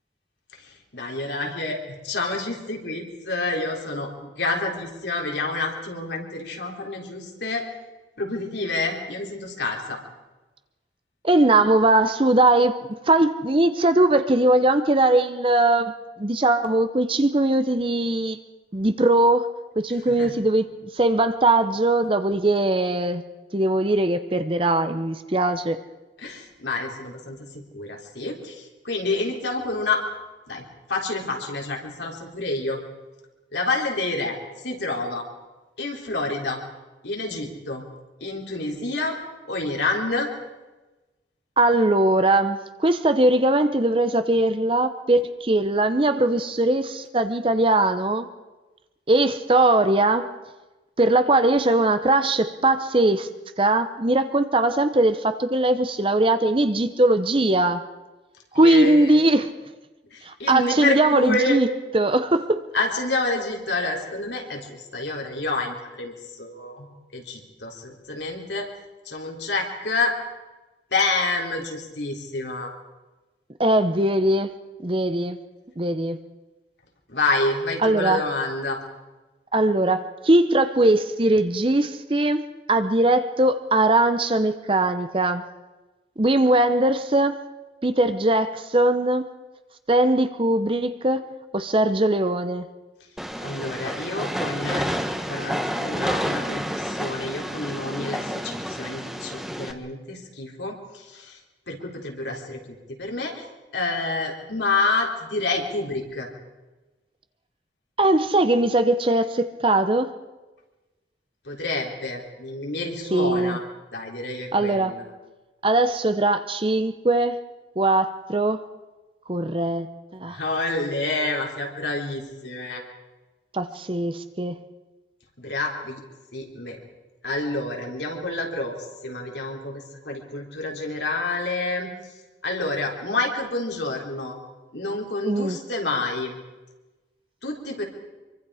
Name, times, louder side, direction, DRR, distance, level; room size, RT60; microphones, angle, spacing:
voice 1, 0.6-7.6 8.2-10.0 20.1-20.3 26.2-30.0 30.5-32.8 33.5-35.3 35.8-36.6 37.0-37.8 38.2-39.2 39.5-40.3 58.5-59.1 60.1-61.6 62.7-66.9 67.1-68.7 69.1-70.1 70.9-72.7 77.1-78.8 93.4-94.9 95.3-101.4 101.7-103.5 103.7-106.3 111.4-113.6 113.9-115.0 120.3-122.8 125.4-126.0 126.3-126.8 127.2-128.8 129.0-131.9 132.4-134.4 134.7-136.3 137.4-137.8, left 2 dB, 80° left, 0 dB, 3.9 m, -28 dB
voice 2, 11.2-12.8 13.0-15.9 16.2-18.4 18.7-19.5 19.8-20.7 20.9-23.2 23.5-25.8 41.6-48.3 49.1-50.3 51.0-53.3 53.6-57.8 58.5-59.5 60.2-61.7 61.9-62.6 73.6-74.5 74.8-75.4 75.8-76.2 77.8-78.2 79.5-82.4 82.7-85.4 86.2-87.4 87.8-89.3 89.9-92.7 108.0-110.1 113.1-113.6 114.5-114.9 115.6-117.4 117.8-118.6 119.3-119.9 120.1-120.4 123.5-124.6 135.2-135.6, right 2 dB, 30° right, 10 dB, 0.8 m, -20 dB
Train, 93.2-99.7, equal, ahead, 1.3 m, -29 dB
25.5 x 23.5 x 5.0 m, 1.1 s
head